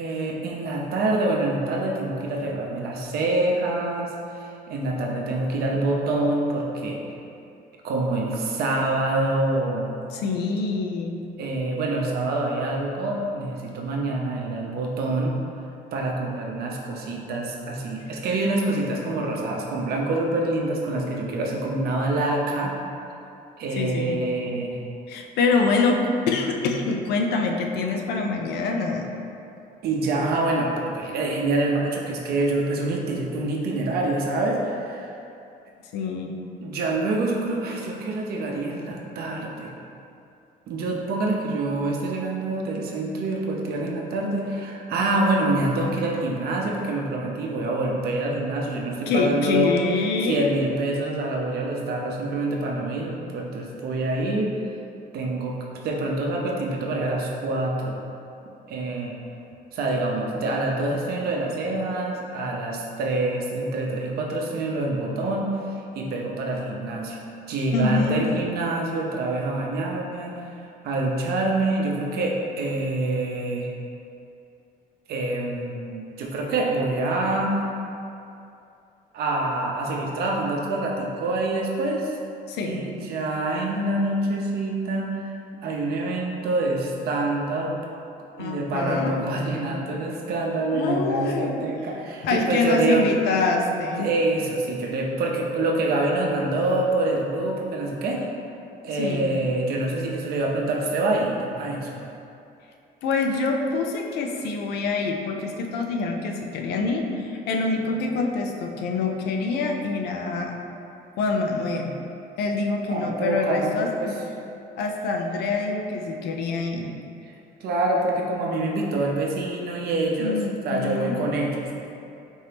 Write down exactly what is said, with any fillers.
Eh, en la tarde, bueno, en la tarde tengo que ir a arreglarme las cejas, en la tarde tengo que ir al botón porque como el sábado, eh, bueno, el sábado hay algo, necesito mañana ir al botón para comprar unas cositas así. Es que vi unas cositas como rosadas con blanco súper lindas con las que yo quiero hacer como una balaca. Sí, sí. Eh, Pero bueno, cuéntame qué tienes para mañana. y ya, bueno, pero me quiere enviar el macho que es que yo, es un iti- un itinerario, ¿sabes? Sí. Ya luego yo creo que yo que hora llegaría en la tarde. Yo, póngale que yo esté llegando del centro y de Portugal en la tarde. Ah, bueno, mañana tengo que ir al gimnasio porque me prometí, voy a volver al gimnasio. Yo no estoy ¿Qué, pagando cien qué? mil pesos a la Bolsa del Estado simplemente para no ir, pero entonces voy a ir. Tengo, que- de pronto saco el tiempito para ir a las cuatro. Eh, o sea, digamos, de- a las dos estoy en lo de las cejas, a las tres entre tres y cuatro estoy en lo del botón y pego para el gimnasio. Llegar del Ujú. gimnasio, otra vez a bañarme, a ducharme, yo creo que, eh, em, yo creo que voy a, a, a seguir trabajando otro ratico ahí después y Sí. ya en la nochecita hay un evento de stand-up y de Ajá. vallenato en Escándalo en la Uf, discoteca. Y al pues que nos sería, invitaste. eso sí, yo le, porque lo que Gaby nos mandó por el grupo, que no sé qué, Sí. eh, yo no sé si eso le iba a preguntar, ¿usted va a ir a eso? Pues yo puse que sí voy a ir, porque es que todos dijeron que sí querían ir. El único que contestó que no quería era Juan Manuel. Él dijo que no, No, pero pero el resto hasta, Carlos. hasta Andrea dijo que sí quería ir. Claro, porque como a mí me invitó el vecino y ellos, o sea, yo voy con Ujú. ellos.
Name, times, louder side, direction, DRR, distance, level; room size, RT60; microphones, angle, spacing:
voice 1, 0.0-4.1 4.7-7.0 7.8-9.9 11.4-15.3 15.9-22.8 23.6-24.8 29.8-35.2 36.6-39.7 40.7-49.7 50.3-54.6 55.1-55.6 55.8-58.1 58.7-59.2 59.7-65.5 65.9-67.2 67.5-70.3 70.8-73.7 75.1-77.6 79.1-82.2 82.6-85.2 85.6-87.7 88.4-93.1 93.9-98.3 98.8-102.0 112.9-113.7 114.0-114.1 117.6-120.4 120.6-121.6, right 2 dB, 65° right, -1 dB, 0.7 m, -26 dB
voice 2, 10.1-11.1 23.8-24.2 25.1-29.1 35.9-36.3 49.1-50.5 67.7-68.5 82.5-82.9 88.4-89.2 90.7-91.5 92.2-94.1 98.9-99.3 103.0-110.6 111.2-111.9 112.4-114.2 114.8-116.9 120.2-121.2, left 3 dB, 75° left, 2 dB, 0.5 m, -25 dB
4.5 x 2.8 x 3.4 m, 2.6 s
cardioid pair, 110°, 17 cm